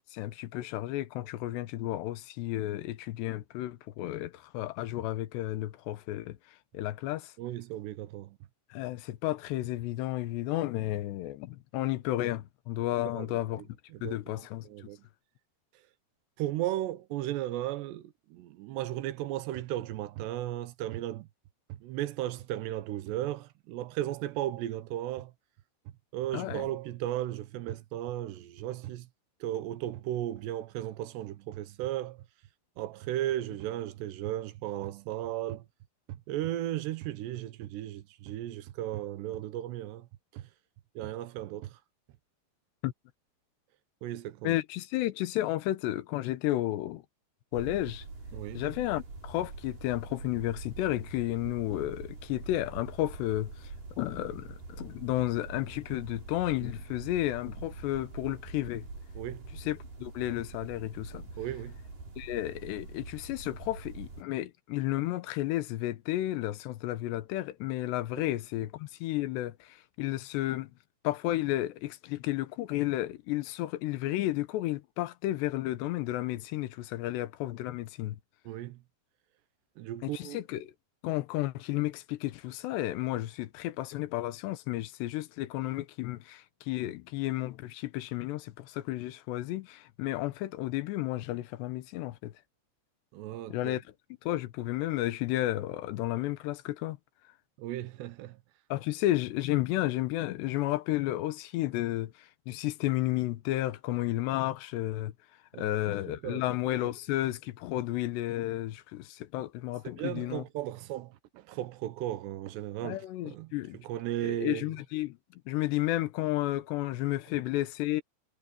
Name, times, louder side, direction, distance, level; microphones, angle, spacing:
voice 1, 0.1-6.4 6.7-7.3 8.7-13.6 14.0-14.7 26.3-26.7 42.8-42.9 44.4-47.0 47.5-48.0 48.5-53.7 54.0-58.9 59.5-61.3 62.2-70.7 71.0-78.2 80.0-80.7 81.0-92.3 93.5-93.8 94.2-97.0 98.7-105.1 105.6-110.4 112.8-113.8 114.2-118.0, left 15 dB, 90° left, 3.2 m, -32 dB
voice 2, 7.4-8.4 13.0-13.6 13.9-14.2 14.6-15.0 16.4-18.0 18.3-21.3 21.8-25.3 26.1-29.1 29.4-32.2 32.8-35.7 36.1-40.1 40.3-40.4 41.0-41.8 44.0-44.6 48.3-48.6 59.2-59.4 61.4-61.8 68.2-68.3 78.5-78.8 79.8-80.4 93.1-93.8 97.6-98.4 105.5-105.8 106.2-106.4 109.8-113.0 113.2-114.7, right 13 dB, 85° right, 3.2 m, -35 dB
sound 1, 47.5-64.2, right 3 dB, 55° right, 8.4 m, -44 dB
omnidirectional pair, 4.8 m